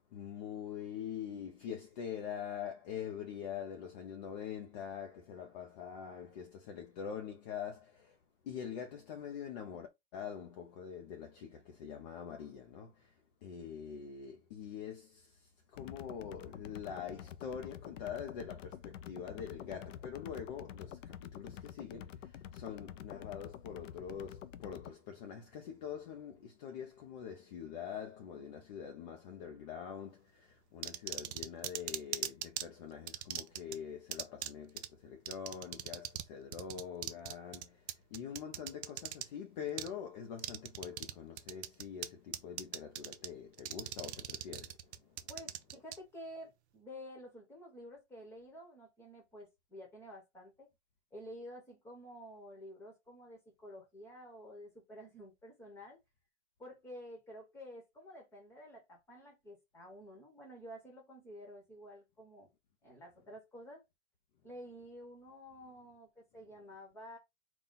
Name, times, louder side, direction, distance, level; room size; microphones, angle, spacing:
voice 1, 0.1-8.2 8.4-45.3, left 8 dB, 35° left, 0.5 m, -44 dB
sound 1, 15.7-24.9, left 9 dB, 90° left, 0.6 m, -48 dB
sound 2, 30.8-32.6 33.1-33.8 34.1-34.5 34.8-34.9 35.3-36.3 36.5-39.2 39.8-39.9 40.4-41.1 41.4-42.1 42.3-43.3 43.6-46.0, right 11 dB, 65° right, 0.6 m, -39 dB
voice 2, 45.3-50.7 51.1-56.0 56.6-62.5 62.8-63.8 64.4-67.2, equal, 5° left, 1.2 m, -51 dB
4.0 x 2.3 x 3.8 m
hypercardioid pair, 155°, 36 cm